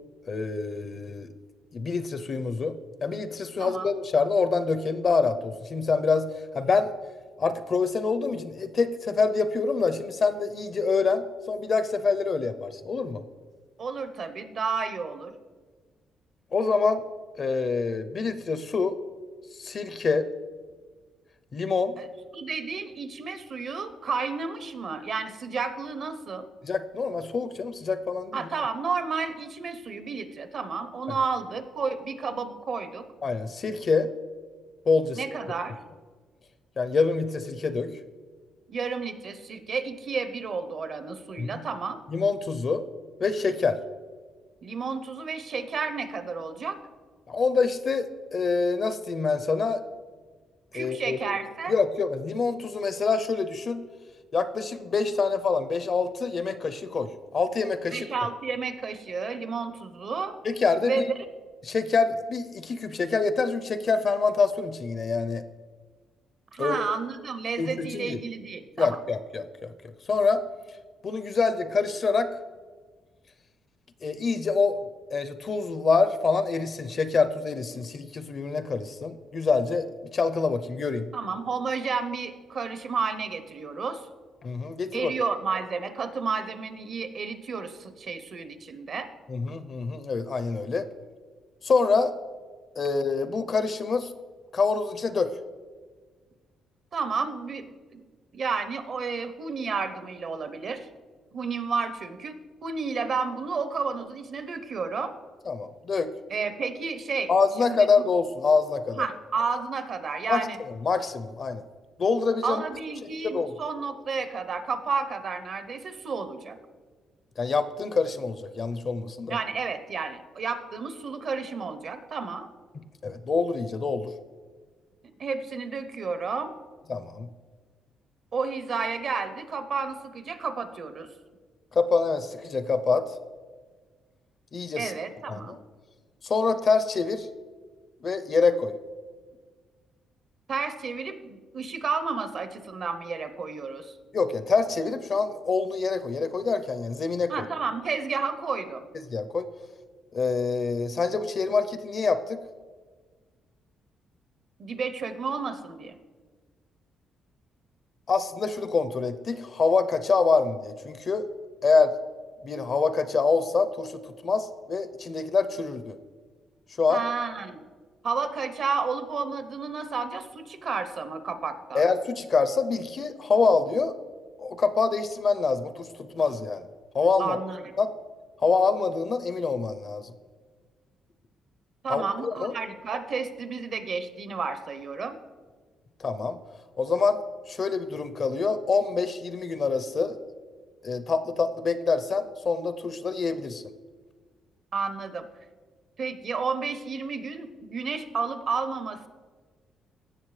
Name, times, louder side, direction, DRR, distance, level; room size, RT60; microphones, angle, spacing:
voice 1, 0.3-1.3 1.7-6.9 7.4-13.2 16.5-17.0 17.3-19.0 19.6-20.3 21.5-22.0 26.6-28.5 31.1-31.2 33.2-34.1 34.9-35.2 36.8-38.0 41.4-41.6 42.1-42.8 43.2-43.8 47.3-49.8 50.7-51.2 51.7-53.8 54.3-58.1 60.4-61.1 61.6-65.4 66.6-66.8 67.6-68.2 68.8-69.7 70.1-70.4 71.0-72.3 74.0-74.8 75.1-81.1 84.4-85.1 89.3-90.9 91.6-92.1 92.8-94.1 94.5-95.3 105.5-106.1 107.3-109.1 110.3-111.6 112.0-112.6 113.2-113.5 117.4-119.4 122.7-124.1 126.9-127.3 131.7-133.0 134.5-134.9 135.3-135.6 136.2-137.3 138.0-138.7 144.1-147.5 149.1-149.5 150.1-152.4 158.1-161.3 161.6-161.9 162.4-163.9 164.2-166.0 166.8-167.0 171.7-173.9 174.4-175.9 176.1-176.7 176.9-177.4 177.8-177.9 178.4-180.1 181.9-182.5 186.0-186.4 186.8-187.2 187.5-190.2 190.8-193.6, left 4 dB, 45° left, 11 dB, 0.6 m, -26 dB
voice 2, 3.6-3.9 13.8-15.3 22.0-22.1 22.3-26.5 28.3-33.0 35.1-35.8 38.7-42.0 44.6-46.8 50.7-51.7 57.9-60.3 60.8-61.0 66.5-69.0 81.1-84.0 84.9-89.1 96.9-98.0 98.3-100.9 101.3-105.1 106.3-107.3 107.6-108.0 108.9-110.6 112.4-116.6 119.3-122.5 125.2-126.5 128.3-131.1 134.8-135.6 140.5-143.9 147.3-148.9 154.6-156.0 166.9-167.6 168.0-171.8 177.2-177.7 181.8-185.2 194.7-195.3 196.0-199.1, right 5 dB, 55° right, 10 dB, 0.8 m, -31 dB
16.5 x 6.6 x 3.2 m, 1.5 s
cardioid pair, 90°, 0 cm